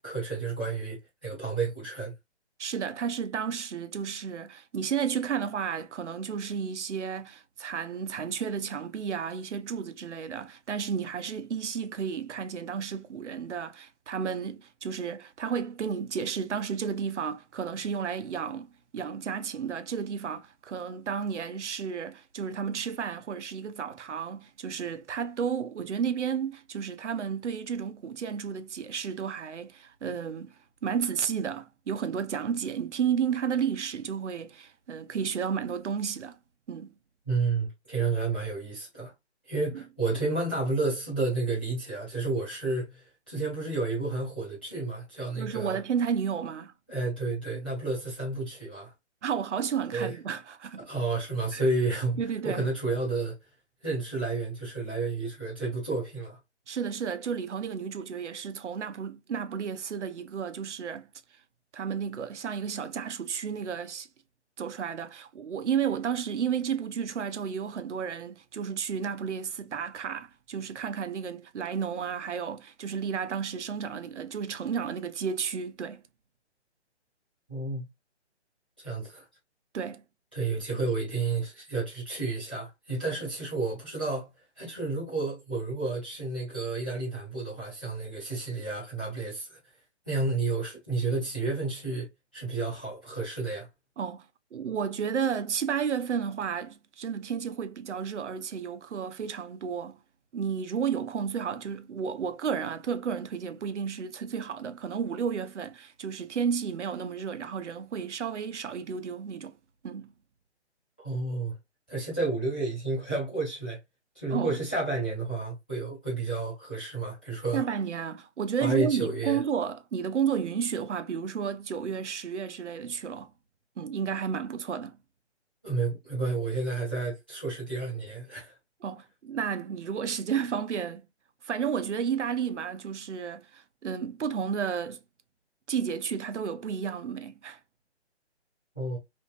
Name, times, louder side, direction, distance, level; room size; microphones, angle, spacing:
voice 1, 0.0-2.1 37.2-39.1 39.4-45.8 46.9-48.9 49.9-50.2 50.8-53.4 53.8-56.4 77.5-77.9 78.8-79.3 80.3-84.3 84.6-89.6 90.1-92.1 92.3-93.7 111.0-111.6 111.9-113.8 114.1-117.6 118.6-119.4 125.6-128.6 138.7-139.0, right 3 dB, 10° left, 0.5 m, -31 dB
voice 2, 2.6-30.5 30.8-36.4 36.7-36.9 39.7-39.8 45.4-46.7 49.2-50.9 51.5-51.6 52.2-52.6 56.7-61.1 61.7-64.1 64.6-76.0 79.7-80.0 94.0-94.3 94.5-100.0 100.3-109.5 109.8-110.1 114.3-114.6 117.5-123.3 123.8-125.0 128.8-131.0 131.4-135.0 135.7-137.6, right 7 dB, 90° right, 0.6 m, -32 dB
3.1 x 2.6 x 2.3 m
hypercardioid pair, 160°, 34 cm